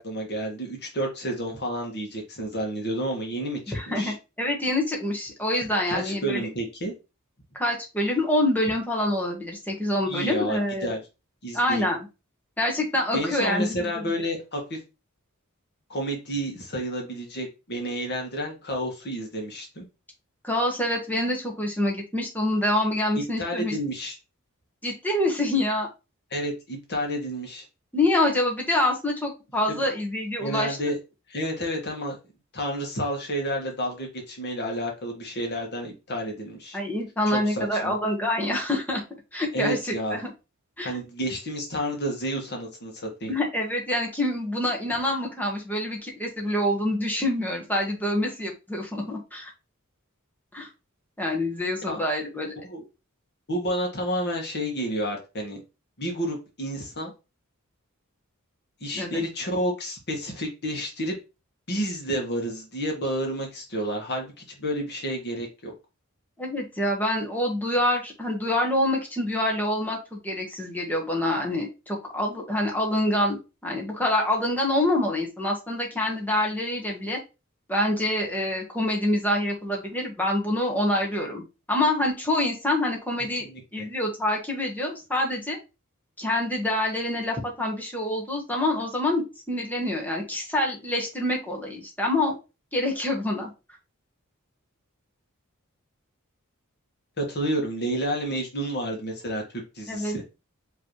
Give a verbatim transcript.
aklıma geldi. üç dört sezon falan diyeceksin zannediyordum ama yeni mi çıkmış? Evet, yeni çıkmış. O yüzden yani Kaç bölüm böyle peki? kaç bölüm? on bölüm falan olabilir. sekiz on İyi bölüm. ya Ee, gider. İzleyeyim. aynen. Gerçekten En akıyor son yani. mesela böyle hafif komedi sayılabilecek beni eğlendiren Kaos'u izlemiştim. Kaos, evet, benim de çok hoşuma gitmişti. Onun devamı gelmesini İptal istemiştim. edilmiş. Ciddi misin ya? Evet, iptal edilmiş. Niye acaba? Bir de aslında çok fazla izleyiciye ulaştı. Genelde evet evet ama tanrısal şeylerle dalga geçmeyle alakalı bir şeylerden iptal edilmiş. Ay, insanlar Çok ne kadar saçma. alıngan ya. Evet Gerçekten. ya. Hani geçtiğimiz tanrı da Zeus anasını satayım. Evet, yani kim buna inanan mı kalmış? Böyle bir kitlesi bile olduğunu düşünmüyorum. Sadece dövmesi yaptığı bunu. Yani Zeus'a Ya dair böyle. bu, bu bana tamamen şey geliyor artık, hani bir grup insan Evet. işleri çok spesifikleştirip biz de varız diye bağırmak istiyorlar. Halbuki hiç böyle bir şeye gerek yok. Evet ya, ben o duyar hani duyarlı olmak için duyarlı olmak çok gereksiz geliyor bana. Hani çok al- hani alıngan, hani bu kadar alıngan olmamalı insan. Aslında kendi değerleriyle bile bence e, komedi mizah yapılabilir. Ben bunu onaylıyorum. Ama hani çoğu insan hani komedi Kesinlikle. izliyor, takip ediyor. Sadece kendi değerlerine laf atan bir şey olduğu zaman o zaman sinirleniyor. Yani kişiselleştirmek olayı işte, ama gerek yok buna. Katılıyorum. Leyla ile Mecnun vardı mesela, Türk Evet. dizisi.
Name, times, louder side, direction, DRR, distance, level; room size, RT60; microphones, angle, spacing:
voice 1, 0.0-4.1 5.9-6.9 10.1-11.0 11.4-11.9 13.1-14.8 15.9-19.8 23.4-24.1 26.3-27.6 29.7-29.9 30.4-31.0 31.3-32.2 32.5-36.8 37.3-37.9 39.5-40.2 40.8-43.3 51.9-52.0 52.7-52.8 53.5-55.6 56.0-57.1 58.8-61.1 61.7-65.7 83.8-83.9 97.2-99.4 99.7-100.2, equal, 55° left, 1 dB, 1.6 m, -30 dB
voice 2, 3.7-6.5 7.5-10.9 11.5-12.0 12.6-14.0 20.4-23.7 24.8-25.9 27.9-30.8 36.7-39.0 39.3-40.3 40.8-40.9 43.3-49.5 50.5-50.7 51.2-52.5 58.9-59.2 66.4-73.4 73.6-77.2 77.7-81.4 81.7-83.4 83.7-85.6 86.2-92.4 92.7-93.5 99.9-100.1, left 1 dB, 10° left, 0 dB, 1.4 m, -26 dB
5.1 x 3.3 x 3.1 m, 0.28 s
head